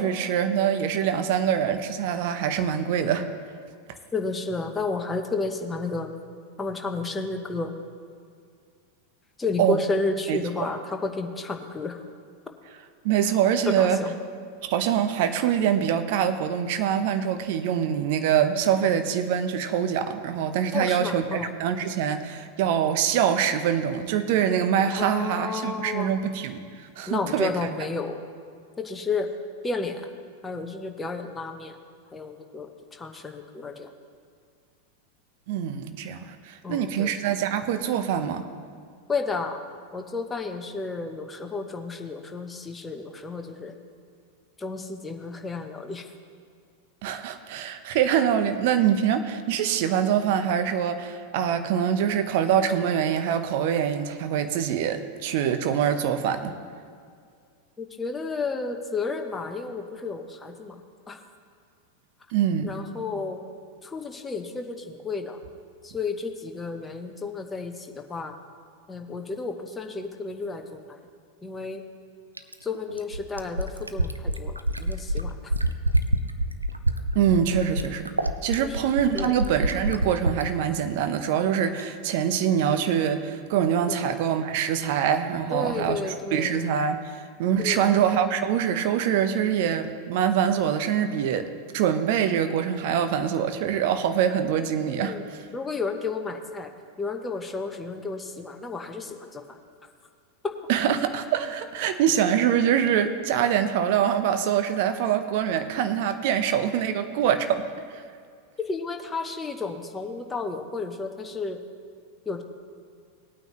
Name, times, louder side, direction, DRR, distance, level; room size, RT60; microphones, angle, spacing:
voice 1, 0.0-3.3 9.6-9.8 10.3-10.7 13.0-14.0 14.6-26.6 27.0-27.7 35.5-38.4 47.0-56.5 62.3-62.8 77.1-78.0 78.4-87.0 87.4-91.5 91.7-95.4 100.7-107.6, right 9 dB, 50° right, 8 dB, 0.8 m, -24 dB
voice 2, 4.1-6.1 6.6-7.7 9.4-12.0 13.7-14.1 20.7-21.5 25.0-26.1 27.1-28.2 28.8-29.3 29.6-30.0 30.4-31.8 32.1-32.7 33.0-33.9 36.6-37.1 39.1-39.6 39.9-43.7 44.6-46.0 57.8-60.8 61.1-61.2 62.6-63.4 63.8-65.4 65.8-68.3 68.9-71.0 71.4-71.8 72.6-75.3 78.6-78.7 79.1-79.3 83.9-84.0 85.5-86.6 87.6-87.9 94.9-95.2 95.5-96.7 97.0-99.6 100.4-100.5 108.7-111.6 112.3-112.4, left 4 dB, 15° left, 5 dB, 0.9 m, -32 dB
Fill (with liquid), 72.4-80.5 81.8-81.9, right 1 dB, 85° right, 0.5 m, -26 dB
18.5 x 9.1 x 3.0 m, 2.2 s
figure-of-eight pair, 90°, 0 cm